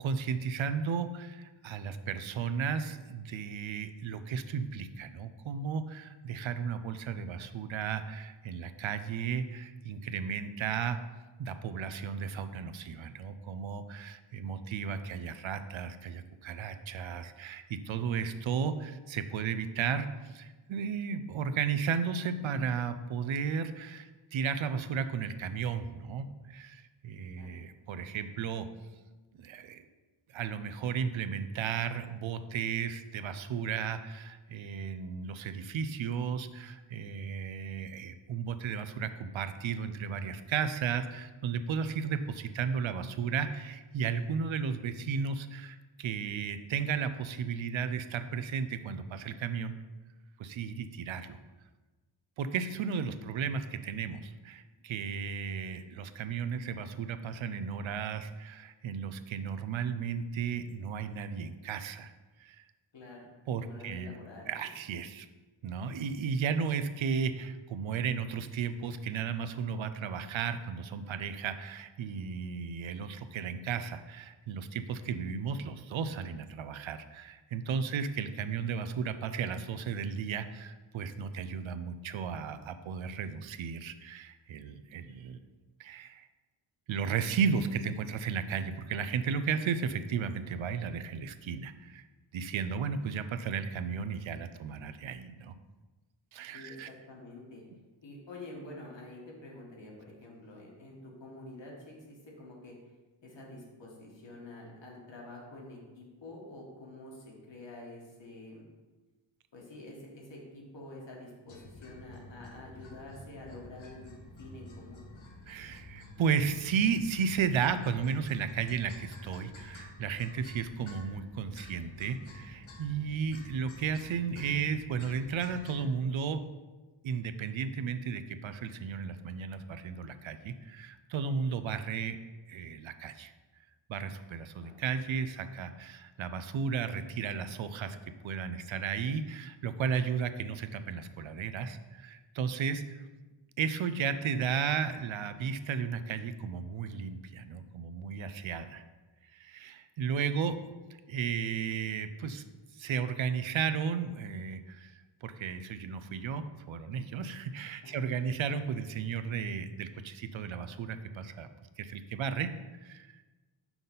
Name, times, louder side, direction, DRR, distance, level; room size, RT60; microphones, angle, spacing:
voice 1, 0.0-11.0 11.4-28.7 29.4-29.9 30.3-49.8 50.4-51.4 52.4-62.1 62.4-62.6 63.5-64.2 64.5-65.3 65.6-85.4 85.8-86.3 86.9-92.0 92.3-95.6 96.3-96.9 115.5-126.4 127.0-132.2 132.5-133.3 133.9-138.0 138.2-143.0 143.6-148.8 149.3-150.6 151.1-152.4 152.7-154.9 155.2-161.5 161.8-163.1, right 6 dB, 85° right, 11 dB, 0.5 m, -34 dB
voice 2, 62.9-63.3 63.6-64.7 96.5-97.6 98.0-102.7 103.2-108.6 109.5-114.1 114.4-115.1 134.6-134.8 157.8-158.0, left 2 dB, 70° left, -2 dB, 1.7 m, -48 dB
sound 1, 111.5-125.8, left 1 dB, 85° left, 1.2 m, -50 dB
5.9 x 3.9 x 5.4 m, 1.2 s
wide cardioid pair, 150°, 45 cm